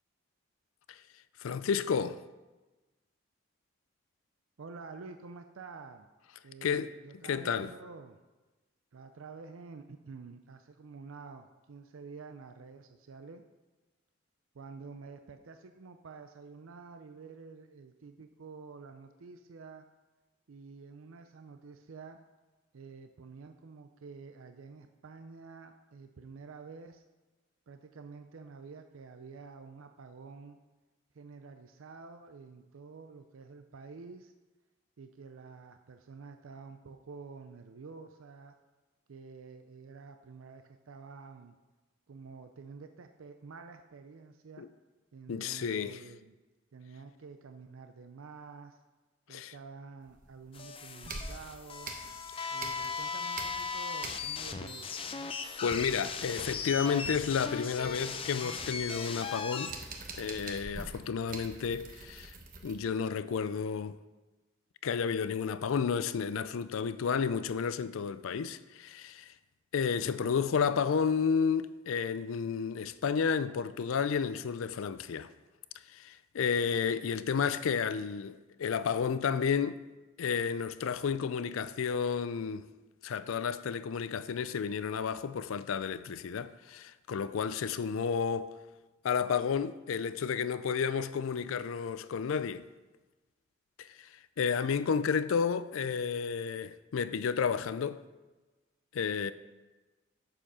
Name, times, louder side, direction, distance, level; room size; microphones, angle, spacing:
voice 1, 1.4-2.2 6.6-6.9 7.3-7.7 44.6-44.7 45.3-46.0 49.3-49.5 52.3-52.5 55.6-59.8 60.2-62.3 62.6-64.0 64.8-69.3 69.7-75.3 75.9-79.8 80.2-82.7 83.0-88.5 89.0-92.7 93.8-98.0 98.9-99.3, left 6 dB, 80° left, 0.4 m, -31 dB
voice 2, 4.6-6.1 6.4-8.2 8.9-13.4 14.5-19.9 20.5-22.2 22.7-27.0 27.7-30.6 31.1-34.3 35.0-38.6 39.1-41.6 42.1-44.7 45.1-46.3 46.7-48.8 49.3-52.0 52.5-54.9, right 4 dB, 80° right, 0.5 m, -49 dB
sound 1, 50.1-50.6 51.0-53.0 53.3-54.6 54.9-55.0 55.3-62.8, right 3 dB, 40° right, 1.0 m, -45 dB
sound 2, 50.5-59.7, left 5 dB, 25° left, 0.5 m, -38 dB
7.6 x 6.7 x 5.5 m
head